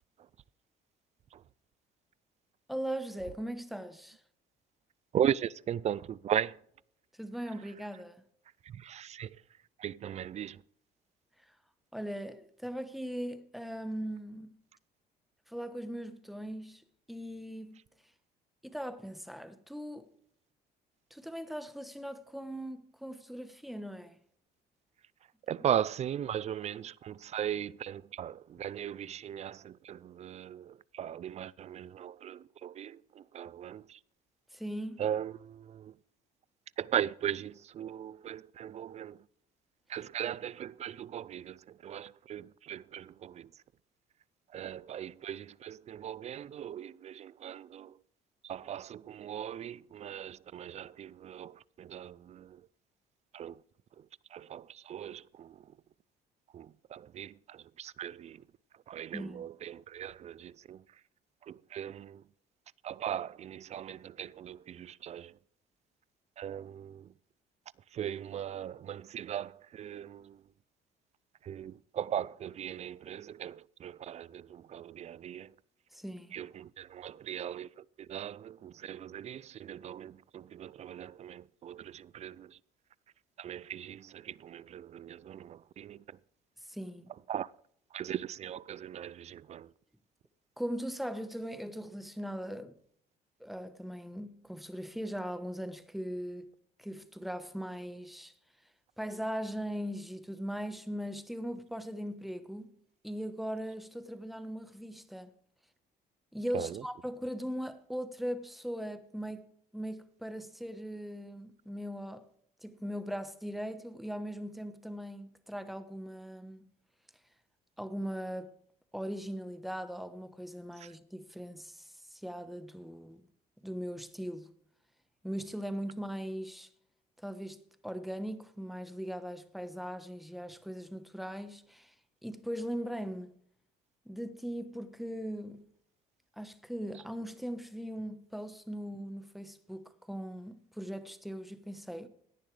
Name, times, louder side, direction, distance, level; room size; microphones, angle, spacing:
voice 1, 2.7-4.2 7.2-8.2 11.9-14.6 15.5-16.8 17.1-17.7 18.6-20.1 21.1-24.2 34.5-35.0 59.1-59.4 75.9-76.3 86.7-87.1 90.6-92.8 93.4-96.5 96.8-98.3 99.0-102.7 103.0-105.3 106.3-112.2 112.6-116.6 117.8-118.5 118.9-123.2 123.6-124.5 125.2-126.7 127.2-131.9 132.2-133.3 134.0-135.6 136.4-142.1, equal, ahead, 1.1 m, -39 dB
voice 2, 5.1-6.6 7.5-7.6 8.6-10.6 25.5-34.0 35.0-36.0 36.8-39.3 39.9-43.6 44.5-48.0 48.4-52.7 53.3-53.6 54.0-55.8 56.5-58.5 58.7-61.0 61.4-62.3 62.8-65.4 66.4-67.1 67.9-70.5 71.4-75.5 76.3-82.6 83.4-86.2 87.1-87.5 87.9-89.7 106.5-106.9 120.8-120.9, right 10 dB, 40° right, 0.4 m, -38 dB
17.0 x 10.5 x 3.3 m
cardioid pair, 110°, 17 cm